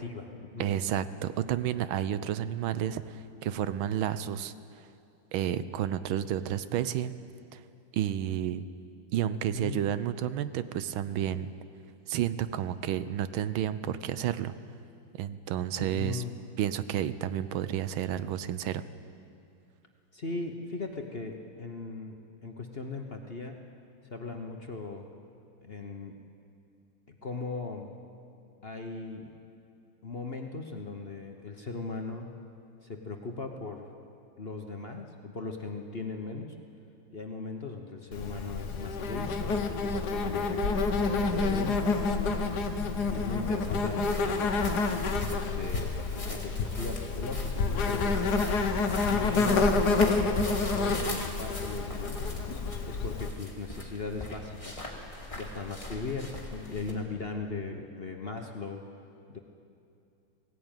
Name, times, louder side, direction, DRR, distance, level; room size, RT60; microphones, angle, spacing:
voice 1, 0.0-0.7 9.3-9.8 15.8-16.3 20.1-22.2 22.4-23.6 24.1-25.1 25.6-26.1 27.1-27.9 28.6-29.3 30.0-32.3 32.8-33.9 34.4-36.6 37.1-40.8 41.3-42.0 43.1-44.5 45.2-48.5 49.1-50.3 50.6-52.2 52.8-59.4, left 3 dB, 40° left, 3 dB, 1.0 m, -38 dB
voice 2, 0.6-4.8 5.3-7.1 7.5-7.6 7.9-8.6 9.1-11.5 12.1-14.5 15.2-16.2 16.6-18.8, right 10 dB, 85° right, 14 dB, 1.5 m, -31 dB
Insect, 38.1-53.3, left 3 dB, 55° left, 1.6 m, -28 dB
sound 1, 43.6-56.9, left 1 dB, 15° left, 2.4 m, -41 dB
18.0 x 16.5 x 9.0 m, 2.6 s
omnidirectional pair, 2.2 m